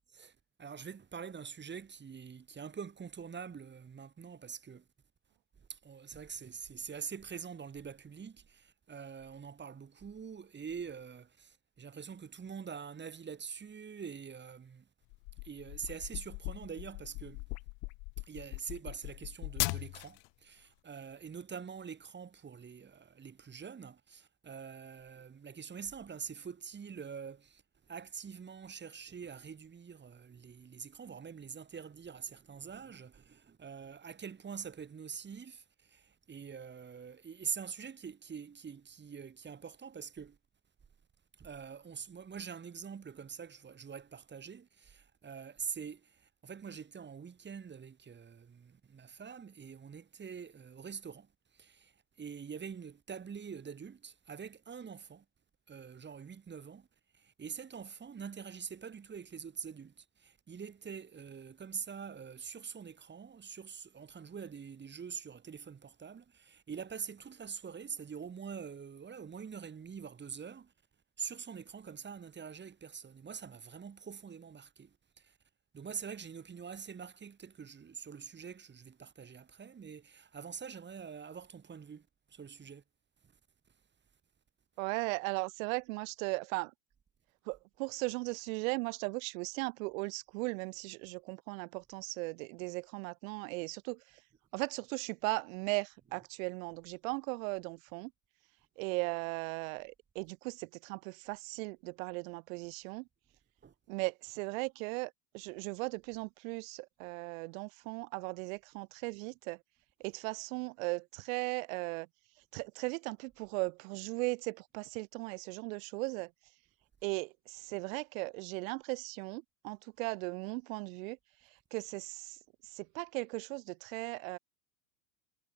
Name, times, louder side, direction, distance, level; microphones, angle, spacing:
voice 1, 0.1-4.9 5.7-14.9 15.4-17.4 18.2-40.4 41.4-55.2 55.7-56.9 57.1-70.7 71.2-75.4 75.7-82.8 83.2-83.3 103.6-103.7, right 6 dB, 20° right, 7.3 m, -45 dB
sound 1, 15.1-20.3, left 30 dB, 50° left, 1.2 m, -39 dB
voice 2, 84.8-86.7 87.5-94.0 94.5-98.1 98.8-103.1 103.9-109.6 110.0-112.1 112.5-116.3 117.0-121.2 121.7-122.4 122.7-124.4, right 29 dB, 55° right, 0.8 m, -37 dB
hypercardioid pair, 110°, 47 cm